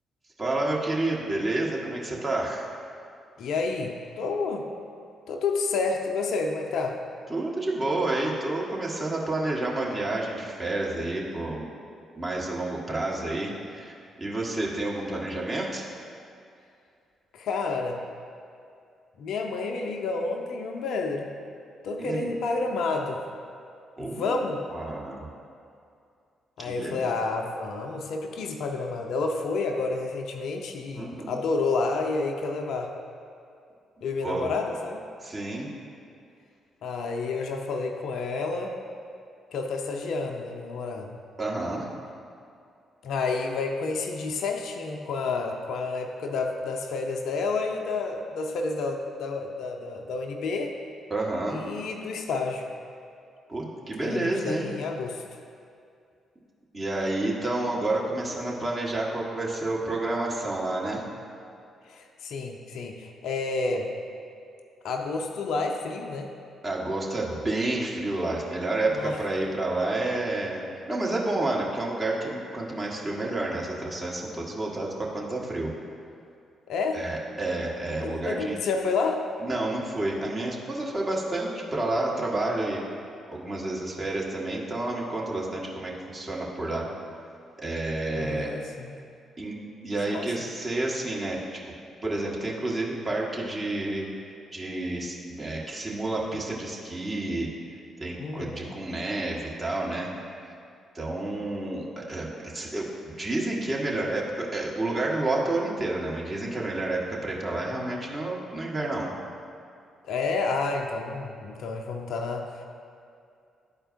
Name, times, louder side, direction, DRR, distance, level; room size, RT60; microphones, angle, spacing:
voice 1, 0.4-2.6 7.3-11.7 12.1-15.9 22.0-22.3 24.0-24.4 24.7-25.3 26.6-27.1 30.9-31.4 34.2-34.5 35.2-35.7 41.4-41.9 51.1-51.6 53.5-54.7 56.7-61.0 66.6-75.7 76.9-78.6 79.4-82.8 83.3-86.9 87.6-88.5 89.4-91.4 92.0-97.5 98.0-100.5 100.9-109.1, right 2 dB, 30° right, -3 dB, 1.4 m, -30 dB
voice 2, 3.4-4.7 5.3-7.0 17.3-18.0 19.2-21.3 21.8-23.2 24.0-24.6 26.6-32.9 34.0-35.0 36.8-38.8 39.5-41.1 43.0-50.7 51.5-52.7 54.0-55.2 61.8-63.9 64.8-66.3 68.9-69.2 76.7-77.0 78.0-79.2 88.1-89.0 90.1-90.3 98.2-98.7 110.1-112.6, left 3 dB, 65° left, 3 dB, 0.5 m, -30 dB
11.5 x 4.4 x 2.7 m, 2.4 s
figure-of-eight pair, 40°, 0 cm